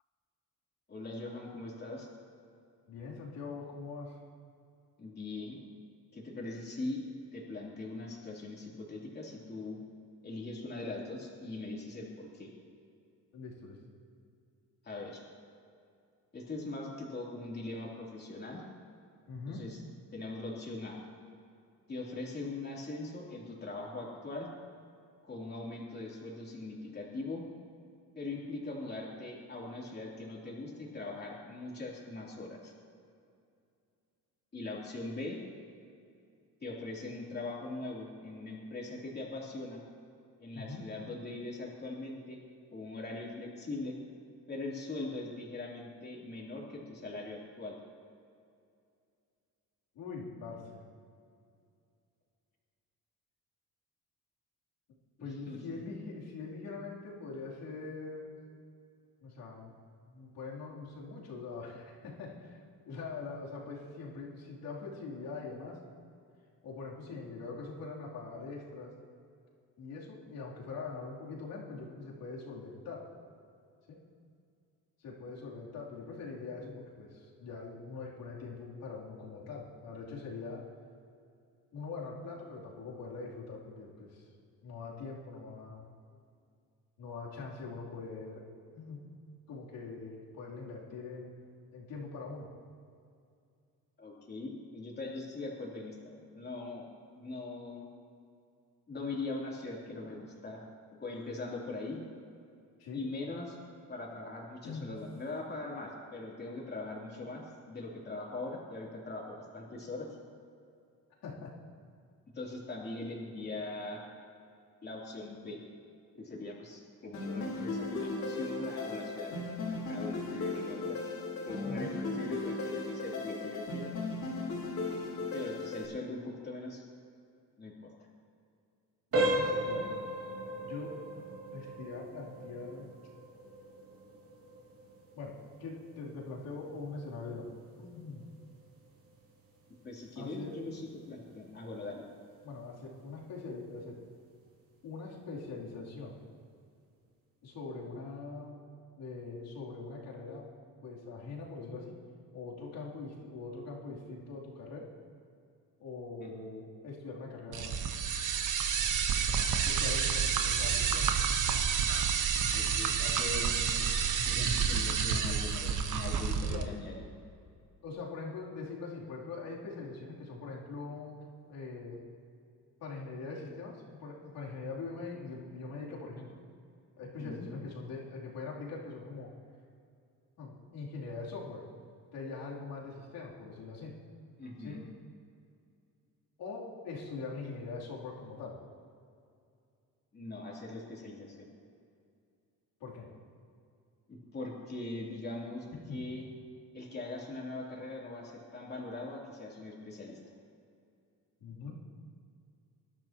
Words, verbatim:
Hola Johan, ¿cómo estás? Bien, Santiago, ¿vos ¿cómo vas? Bien. ¿Qué te parece si te planteo unas situaciones hipotéticas y tú eliges una de las dos y me dices el por qué? Listo, listo. A ver, este es más que todo como un dilema profesional. Ujú. Entonces, tenemos la opción A. Te ofrecen un ascenso en tu trabajo actual con un aumento de sueldo significativo, pero implica mudarte a una ciudad que no te gusta y trabajar muchas más horas. Y la opción B, te ofrecen un trabajo nuevo en una empresa que te apasiona en la Ujú. ciudad donde vives actualmente, con un horario flexible, pero el sueldo es ligeramente menor que tu salario actual. Uy, parce. Pues si es, lige- si es ligeramente, podría ser, o sea, puede no ser mucho, o sea, la, la- o sea, pues siempre, si te dan flexibilidad y demás, o por ejemplo, si en llegado caso fueran a pagar extras y eso, y aunque fuera a ganar un poquito menos, pues yo creo que se puede solventar, ¿sí? Se puede solventar, pues yo preferiría eso porque pues ya uno dispone de tiempo para uno como tal. Al hecho sería uno ganar plata, pero tampoco poderla disfrutar porque pues no da tiempo, no da, no da chance de uno poder como que poderle invertir en, en tiempo para uno. Ok, pues yo, ta- yo estoy de acuerdo en esta. No, no, no me iría a una ciudad que no me gusta, pues, empezando por ahí, y Sí, menos para trabajar muchas horas más. Me van a pagar más, pero tengo que trabajar mucho más de lo que trabajo ahora, y ahorita trabajo bastantes horas. Entonces también elegiría la opción B, que sería pues como una empresa que me apasiona, una ciudad a donde tener nuevo, con un horario flexible, pues debería ser lo que yo quiero. Pero pues el sueldo un poquito menos, no importa. sí, claro. Yo pues te iba a plantear, bueno, que te, te planteo un escenario yo. Pues si quieres, yo Hacer, lo sigo planteando. Ah, bueno, dale. bueno, hacer una especiali- hacer una especialización sobre una, eh, sobre una carrera pues ajena, por decirlo así, o otro campo, disti- u otro campo distinto a tu carrera, Ujú. o estudiar una carrera nueva. ¿Qué cuál escoges? ¿O cuál elegirías? Ok, hacer una especialización en algo nuevo, en algo diferente a Claro. mi área. O sea, por ejemplo, decirlo así, por ejemplo, hay especializaciones que son, por ejemplo, eh, para ingeniería de sistemas, por- para ingeniería biomé- bio- biomédica, por ejemplo. Hay Ujú. especializaciones que son de, que pueden aplicar, que son como hmm, ingeniería de software. Entonces ya es algo más de sistemas, por decirlo así. Ujú. ¿Sí? O estudiar la ingeniería de software como tal. No, hacer la especialización. ¿Por qué? Porque digamos que el que hagas una nueva carrera no va a ser tan valorado a que seas un especialista. Ujú.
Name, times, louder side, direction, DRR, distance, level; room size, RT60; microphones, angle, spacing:
voice 1, 0.9-2.1 5.0-5.6 6.1-7.0 7.3-9.8 10.2-12.5 14.8-15.2 16.3-18.6 19.5-19.8 20.1-21.0 21.9-24.5 25.2-27.4 28.1-32.7 34.5-35.4 36.6-39.8 40.4-42.4 42.7-43.9 44.5-47.7 55.5-55.6 94.0-96.9 97.1-97.9 98.9-100.6 101.0-102.0 102.9-103.6 103.9-110.1 112.3-114.0 114.8-115.6 116.1-119.4 119.7-121.0 121.4-123.9 125.3-126.8 127.6-127.9 139.8-142.0 156.2-156.6 162.5-163.9 164.2-167.0 177.2-177.5 184.4-184.8 190.1-191.5 194.1-196.3 196.7-200.2, left 2 dB, 30° left, -3 dB, 3.3 m, -41 dB
voice 2, 2.9-4.1 13.3-13.8 19.3-19.6 40.5-40.9 49.9-50.9 55.2-58.4 59.2-59.7 60.0-65.8 66.6-68.9 69.8-73.1 73.9-74.0 75.0-80.7 81.7-84.3 84.6-85.8 87.0-88.4 88.7-89.0 89.5-91.3 91.7-92.5 102.8-103.0 104.6-104.9 111.2-111.5 121.6-122.0 129.2-129.9 130.6-131.0 131.5-132.9 135.1-135.3 135.6-137.5 137.8-138.2 140.1-140.5 142.4-144.0 144.8-146.2 147.4-148.6 149.0-150.5 150.8-152.0 152.3-154.9 155.8-157.8 159.6-161.1 166.5-166.7 167.8-171.2 171.5-172.0 172.8-176.4 177.0-179.3 180.4-181.6 182.1-183.9 184.6-184.8 186.4-188.6 192.8-193.1 195.9-196.0 201.4-201.8, left 4 dB, 80° left, -5 dB, 3.4 m, -42 dB
sound 1, 117.1-125.9, left 3 dB, 55° left, 4.1 m, -36 dB
sound 2, 129.1-139.8 140.1-140.4 141.0-141.1 141.6-141.7, right 1 dB, 40° right, 2.8 m, -37 dB
sound 3, 157.5-166.6, right 7 dB, 60° right, 1.3 m, -29 dB
24.5 x 12.0 x 3.0 m, 2.4 s
cardioid pair, 130°, 35 cm